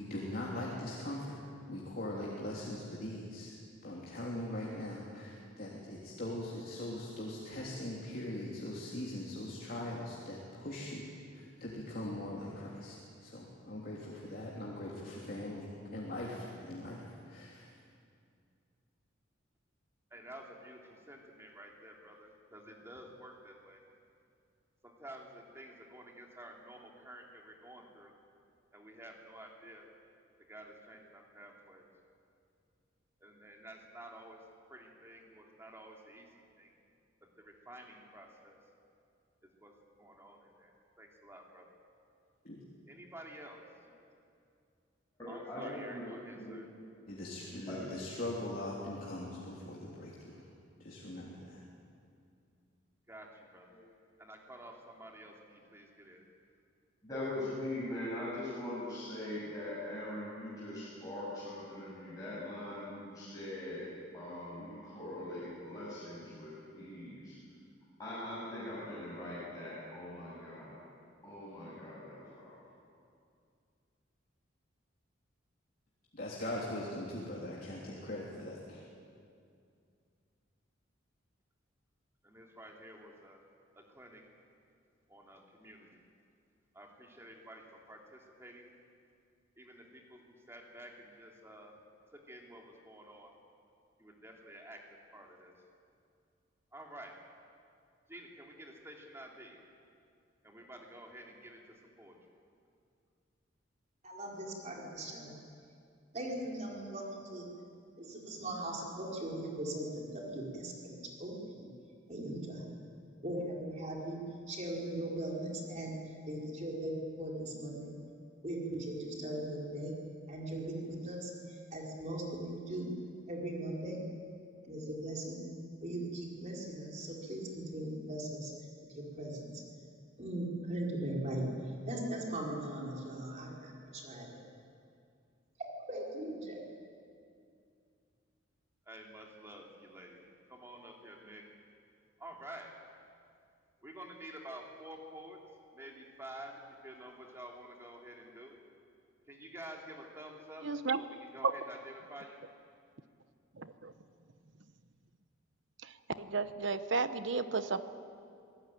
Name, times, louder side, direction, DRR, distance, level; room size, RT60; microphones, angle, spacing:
voice 1, 0.0-1.4 1.7-3.6 3.8-12.9 13.2-17.7 42.4-42.6 47.1-50.5 50.8-51.6 76.1-78.8, left 1 dB, 50° left, -4 dB, 3.3 m, -41 dB
voice 2, 20.1-23.8 24.8-28.1 28.7-29.9 30.5-31.9 33.2-36.3 36.6-36.7 37.4-38.6 39.6-41.7 42.9-43.6 45.2-46.7 53.1-53.8 54.2-56.3 82.2-83.4 83.7-84.2 85.1-86.0 86.7-88.7 89.6-91.8 92.1-93.3 94.0-94.8 95.1-95.5 96.7-97.1 98.1-99.6 100.4-102.1 138.9-140.2 140.5-141.4 142.2-142.7 143.8-145.4 145.7-148.5 149.3-150.7 151.0-152.4, right 1 dB, 15° right, 0 dB, 3.2 m, -51 dB
voice 3, 45.3-46.1 46.3-46.5 47.7-47.9 53.7-53.8 57.0-63.8 64.1-67.3 68.0-70.8 71.2-72.6, left 1 dB, 20° left, -10 dB, 7.4 m, -41 dB
voice 4, 104.0-105.3 106.1-107.5 108.0-109.9 110.1-111.7 112.1-112.7 113.2-114.2 114.5-116.0 116.3-116.9 117.2-117.9 118.4-119.9 120.3-122.9 123.3-124.0 124.7-125.4 125.8-128.5 128.9-129.6 130.2-131.4 131.9-134.4 135.8-136.6, right 1 dB, 40° right, -2 dB, 4.7 m, -39 dB
voice 5, 150.6-151.0 151.4-151.5 153.6-153.9 155.8-157.8, right 4 dB, 70° right, 11 dB, 1.0 m, -33 dB
26.0 x 18.0 x 9.3 m, 2.4 s
head